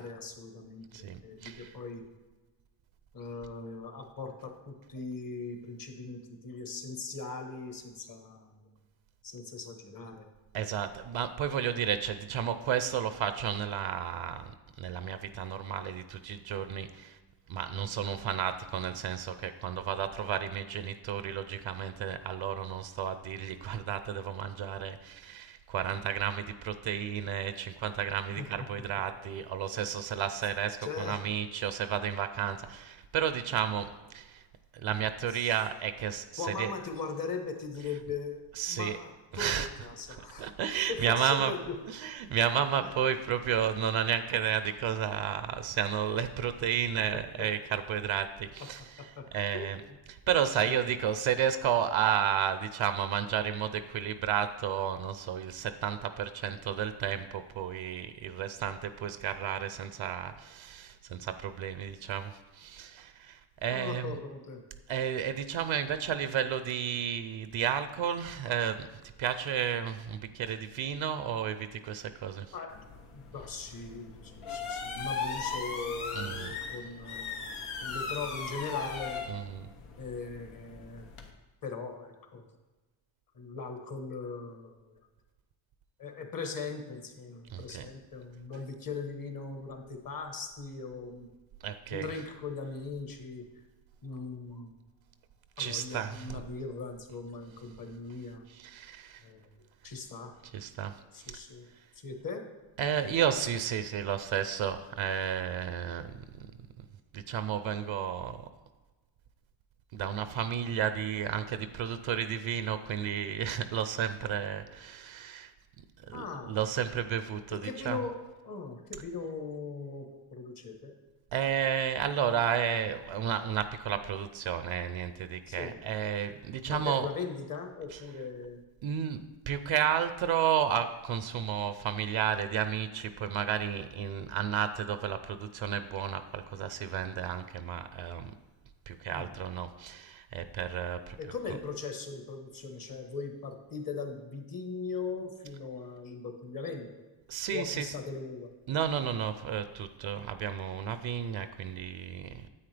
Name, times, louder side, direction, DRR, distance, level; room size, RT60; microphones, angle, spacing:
voice 1, 0.0-2.0 3.1-8.7 9.2-10.3 28.4-28.5 30.8-31.2 35.3-35.5 36.4-40.5 40.9-41.7 42.8-42.9 46.1-46.2 48.8-49.3 49.5-49.6 50.5-50.8 63.7-64.6 72.5-72.7 73.1-77.5 77.8-79.2 80.0-81.0 81.6-82.5 83.3-85.0 86.0-91.3 91.9-93.4 94.0-94.7 95.6-98.4 99.2-99.5 99.8-100.3 101.1-101.6 102.0-102.4 116.1-116.6 117.6-118.2 118.4-120.1 120.3-120.9 125.5-125.8 126.6-128.6 139.1-139.3 141.2-147.0 147.5-148.5, left 4 dB, 45° left, 5 dB, 1.3 m, -39 dB
voice 2, 0.9-1.7 10.5-17.2 17.5-34.4 34.8-36.7 38.6-39.0 39.3-39.7 40.4-41.5 41.9-49.8 50.1-64.2 64.9-72.5 76.1-76.5 79.3-79.7 87.5-87.9 91.6-92.1 95.6-96.4 98.6-99.2 100.5-101.4 102.8-106.1 107.1-108.5 109.9-115.5 116.1-118.0 121.3-127.1 127.9-128.0 128.8-129.2 129.5-138.3 138.9-141.2 147.3-147.9 148.7-152.5, right 9 dB, 70° right, 11 dB, 0.7 m, -32 dB
sound 1, 72.7-81.3, left 5 dB, 85° left, 1.2 m, -38 dB
9.7 x 8.2 x 3.3 m, 1.2 s
cardioid pair, 115°, 48 cm